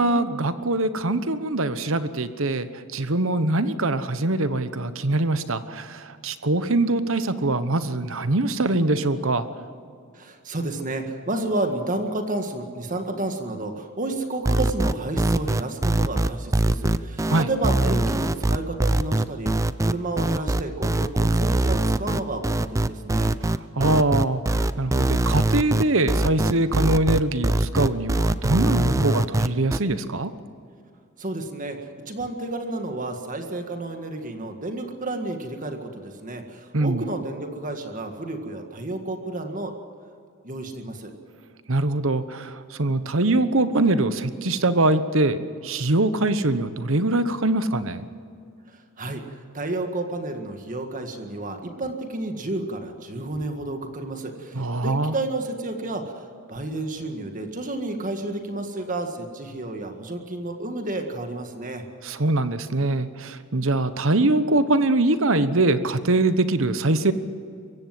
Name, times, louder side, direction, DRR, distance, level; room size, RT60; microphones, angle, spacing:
voice 1, 0.0-9.5 17.3-17.5 23.4-30.3 36.7-37.1 41.7-48.1 54.5-55.1 62.0-67.1, right 2 dB, 65° right, 12 dB, 1.1 m, -23 dB
voice 2, 10.1-23.3 31.2-31.8 32.1-39.7 40.4-41.1 48.7-49.2 49.5-61.8, right 2 dB, 40° right, 5 dB, 1.8 m, -31 dB
sound 1, 14.5-29.8, right 1 dB, 15° right, 0.5 m, -22 dB
24.0 x 15.5 x 7.7 m, 2.4 s
head